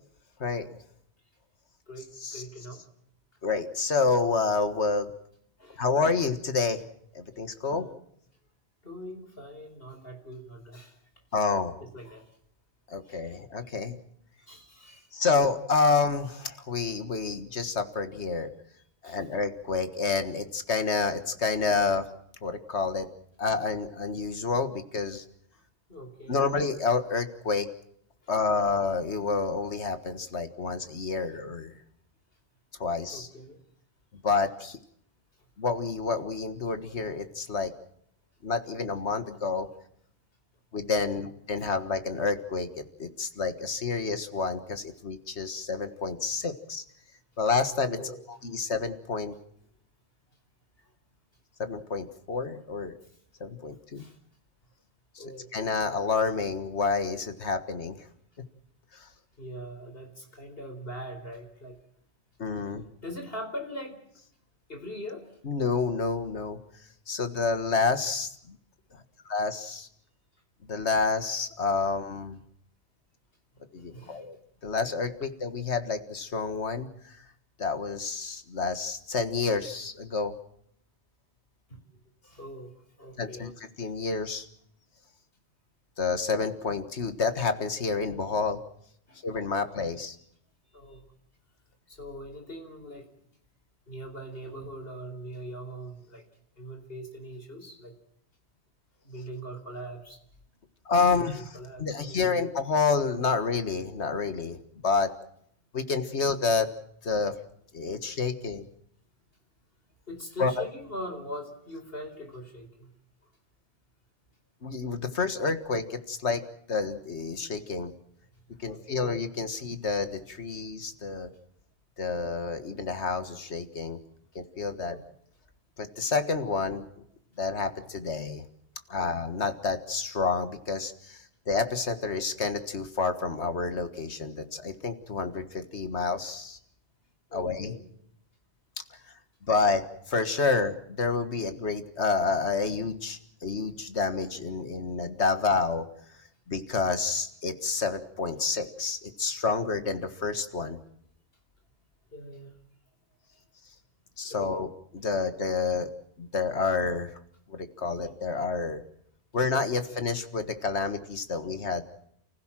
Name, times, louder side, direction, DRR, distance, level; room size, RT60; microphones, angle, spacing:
voice 1, 0.4-0.8 2.2-2.4 3.4-5.1 5.7-6.8 7.1-7.9 11.3-11.7 12.9-14.0 15.1-18.5 19.0-22.1 22.4-23.1 23.4-25.2 26.3-27.7 28.3-31.7 32.8-33.3 34.1-34.8 35.6-37.7 38.4-39.7 40.7-46.8 47.4-49.3 51.6-53.0 53.4-54.1 55.2-55.3 55.5-58.1 58.9-59.1 62.4-62.9 65.4-66.6 67.1-68.6 69.3-69.9 70.6-72.4 73.7-74.4 74.6-77.2 77.6-80.4 83.2-84.5 86.0-88.6 89.2-90.2 100.9-101.5 101.8-105.1 105.7-106.7 107.0-107.4 107.7-108.7 110.4-110.7 114.6-116.4 116.7-117.9 118.6-121.3 122.0-124.0 124.4-125.0 125.8-126.8 127.4-128.4 128.9-136.6 137.3-137.7 139.5-145.9 146.5-150.8 154.2-155.9 156.2-157.1 157.5-158.8 159.3-161.8, left 4 dB, 85° left, 10 dB, 1.9 m, -29 dB
voice 2, 1.9-2.8 5.6-5.9 7.6-8.0 8.8-11.0 11.8-12.3 13.0-13.4 14.4-15.5 19.0-19.2 25.9-26.5 33.1-33.6 41.0-41.3 48.0-48.2 50.8-50.9 53.0-53.1 54.0-54.2 55.2-55.5 59.4-61.8 63.0-64.0 64.7-65.3 73.8-74.3 81.7-81.8 82.2-82.7 83.0-83.5 89.1-89.2 89.6-89.9 90.7-91.0 91.9-93.1 93.9-96.3 96.6-97.9 99.0-100.2 101.1-102.5 110.1-112.9 118.3-118.4 118.7-119.1 124.8-125.0 129.0-129.1 137.3-137.9 152.1-152.6 153.3-153.4 154.2-154.6 159.8-159.9, equal, 60° left, 5 dB, 4.7 m, -42 dB
29.5 x 15.5 x 7.5 m, 0.70 s
omnidirectional pair, 1.1 m